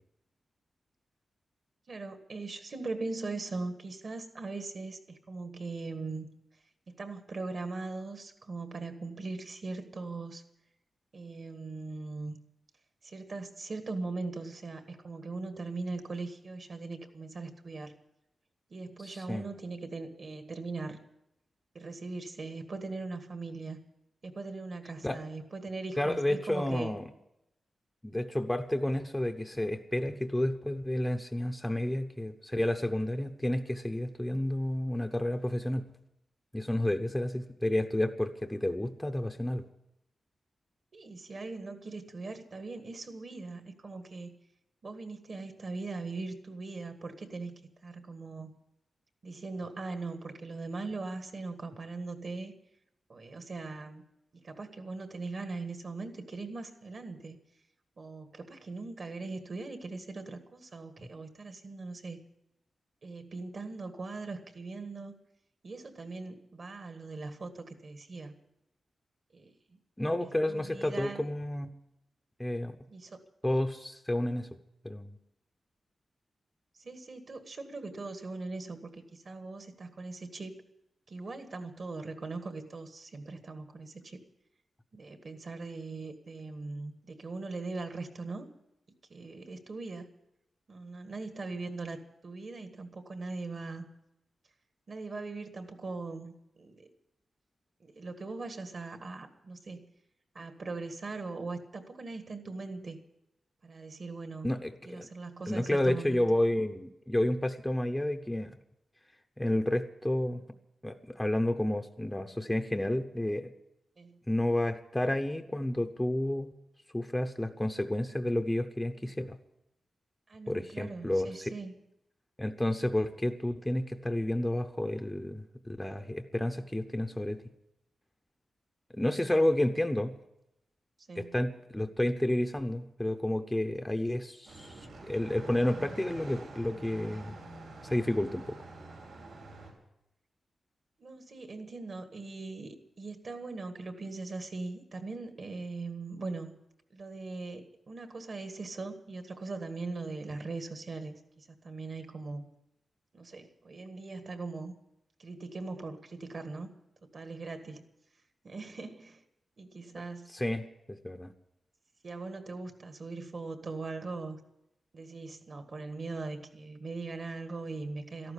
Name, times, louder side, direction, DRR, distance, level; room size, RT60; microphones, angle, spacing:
voice 1, 1.9-6.3 7.0-10.4 11.1-12.4 13.0-17.9 18.7-21.0 21.7-23.8 24.2-27.0 40.9-44.3 44.8-47.5 47.8-48.5 49.2-52.5 53.1-54.0 54.4-57.4 58.0-62.2 63.0-65.1 65.6-68.4 69.3-69.8 70.2-71.3 72.9-73.2 76.8-80.5 81.1-84.2 84.9-88.5 89.1-90.0 90.7-92.0 92.2-93.9 94.9-96.9 97.8-99.9 100.3-103.0 103.6-104.5 104.8-106.2 114.0-114.2 120.3-121.7 131.1-131.3 141.0-146.6 146.9-152.4 153.1-154.7 155.2-156.7 157.1-157.8 158.4-159.2 159.6-160.3 162.0-164.4 164.9-168.3, right 3 dB, 50° right, 7 dB, 1.6 m, -40 dB
voice 2, 19.0-19.4 25.0-25.2 26.0-27.0 28.0-35.8 36.5-39.6 70.0-71.7 72.4-72.8 73.4-74.5 74.8-75.1 104.4-105.1 105.5-108.5 109.4-110.4 110.8-113.5 114.3-116.5 116.9-119.4 120.5-121.5 122.4-127.4 128.9-130.1 131.2-137.4 137.8-138.6 160.3-161.3, left 1 dB, 10° left, 5 dB, 0.8 m, -30 dB
sound 1, 134.5-139.7, right 2 dB, 75° right, 5.0 m, -46 dB
14.0 x 12.0 x 8.3 m, 0.84 s
wide cardioid pair, 135°, 0 cm